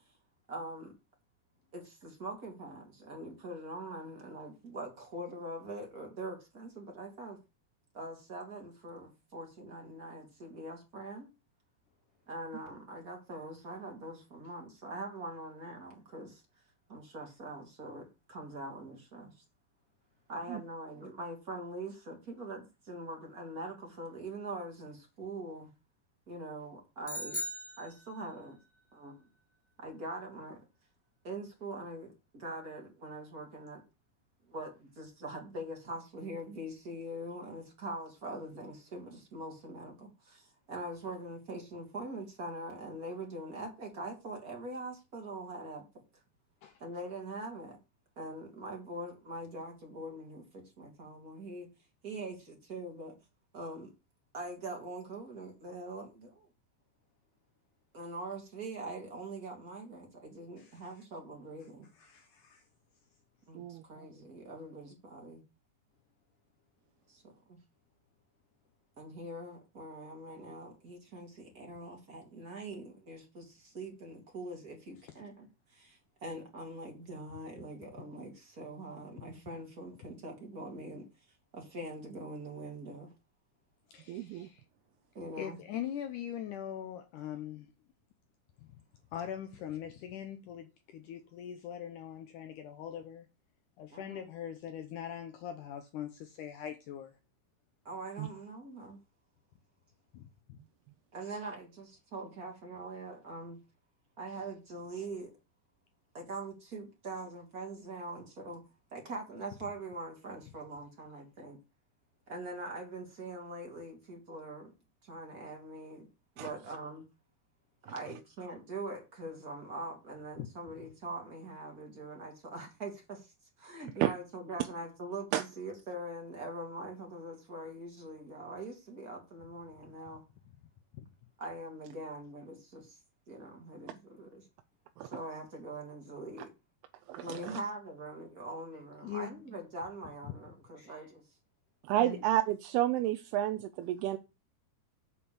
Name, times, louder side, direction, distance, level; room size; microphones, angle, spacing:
voice 1, 0.5-0.9 1.7-7.4 7.9-11.3 12.3-16.4 16.9-19.3 20.3-25.7 26.3-27.4 27.8-28.6 28.9-29.3 29.8-30.6 31.2-33.8 34.5-46.0 46.8-47.8 48.2-51.7 52.0-53.1 53.5-53.9 54.3-56.5 57.9-61.9 63.5-65.4 67.1-67.6 69.0-75.5 75.7-81.1 81.5-83.1 85.1-85.6 93.9-94.2 97.8-99.0 101.1-103.6 104.2-105.3 106.1-108.6 108.9-111.6 112.3-114.7 115.0-116.1 116.4-117.0 117.9-123.3 123.6-130.2 131.4-133.0 133.3-134.5 135.1-136.5 137.2-141.2 142.0-142.2, right 2 dB, 25° right, 2.4 m, -43 dB
sound 1, 27.0-28.5, left 1 dB, 15° left, 0.9 m, -39 dB
voice 2, 60.6-60.9 62.0-62.6 83.9-84.6 85.4-87.7 89.1-93.3 93.8-97.1 100.1-100.6 120.4-120.5 130.9-131.1 139.0-139.3 140.2-140.3 140.8-141.0 142.0-142.2, left 10 dB, 80° left, 1.9 m, -42 dB
voice 3, 84.1-84.5 98.2-98.3 116.4-116.5 124.0-124.1 125.3-125.4 135.0-135.1 137.1-137.6 141.8-144.2, right 14 dB, 85° right, 2.5 m, -31 dB
7.4 x 4.3 x 6.9 m
omnidirectional pair, 4.5 m